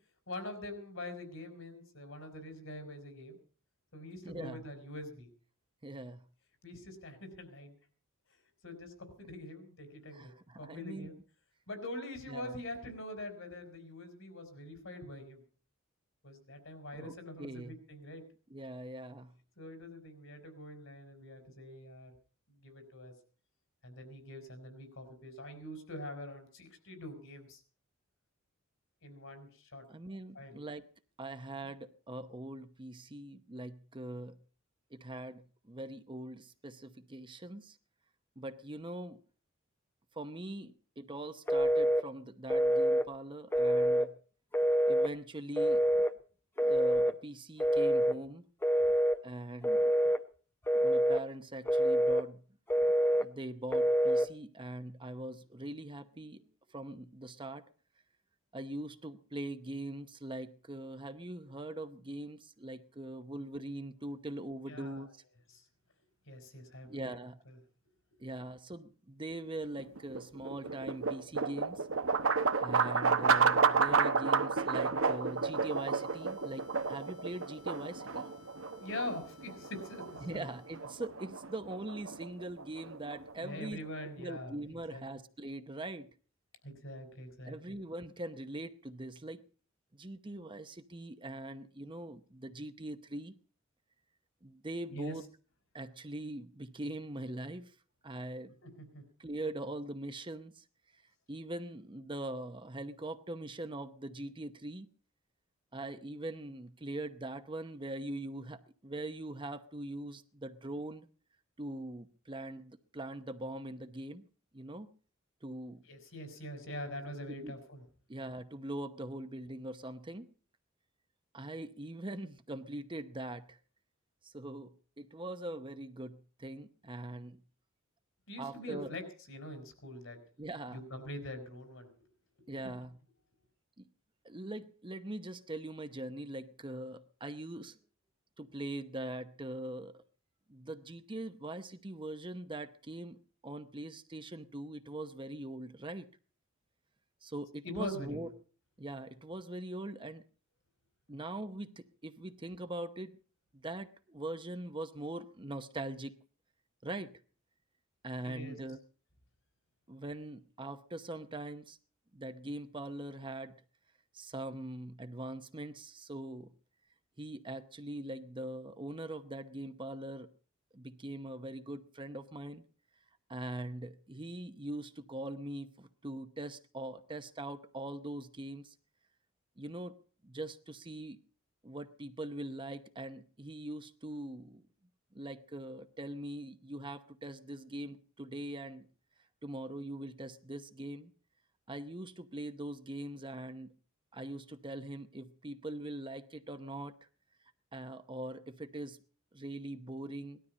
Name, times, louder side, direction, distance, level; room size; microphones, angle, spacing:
voice 1, 0.3-3.4 3.9-5.3 6.6-7.7 8.6-11.1 11.7-15.4 16.2-18.2 19.6-22.1 22.5-23.1 23.8-27.6 29.0-29.8 30.3-30.6 64.7-65.1 65.5-65.6 66.3-67.2 67.5-67.6 78.8-80.5 83.4-85.0 86.6-87.7 94.9-95.1 98.6-99.0 115.9-117.8 128.3-129.0 129.3-130.2 130.7-131.9 147.6-148.3 158.2-158.6, left 1 dB, 70° left, 4.5 m, -44 dB
voice 2, 4.2-4.6 5.8-6.2 10.1-11.1 12.3-12.6 16.9-17.8 18.5-19.3 29.9-30.9 31.2-34.4 34.9-37.8 38.4-39.2 40.1-44.1 44.9-45.9 46.6-48.4 49.2-49.8 50.7-52.4 53.2-56.4 56.7-57.6 58.5-65.2 66.9-67.4 68.2-71.9 72.6-78.3 80.2-83.8 84.2-86.1 87.4-89.4 89.9-93.3 94.4-95.2 95.7-97.7 98.0-98.5 99.2-100.6 101.3-104.9 105.7-111.1 111.6-114.2 114.5-114.9 115.4-115.8 117.3-117.5 118.1-120.3 121.3-123.6 124.2-127.4 128.4-128.9 130.4-130.8 132.5-133.0 133.8-133.9 134.2-137.8 138.4-140.0 140.5-143.2 143.4-146.1 147.2-148.3 148.8-150.2 151.1-153.2 153.5-156.1 156.8-157.2 158.0-158.8 159.9-161.8 162.1-163.6 164.1-166.5 167.2-170.3 170.7-172.6 173.3-178.7 179.6-179.9 180.2-181.2 181.6-184.6 185.1-188.9 189.4-191.1 191.7-193.7 194.1-197.1 197.7-199.0 199.3-200.4, right 1 dB, 25° right, 0.8 m, -42 dB
Telephone, 41.5-42.1 42.5-43.1 43.5-44.1 44.5-45.1 45.6-46.1 46.6-47.2 47.6-48.2 48.6-49.2 49.6-50.2 50.7-51.2 51.7-52.3 52.7-53.3 53.7-54.3, equal, 10° left, 0.8 m, -27 dB
sound 1, 69.7-83.8, right 5 dB, 70° right, 1.1 m, -31 dB
sound 2, 75.0-81.2, left 9 dB, 85° left, 5.7 m, -60 dB
19.0 x 13.0 x 5.2 m
head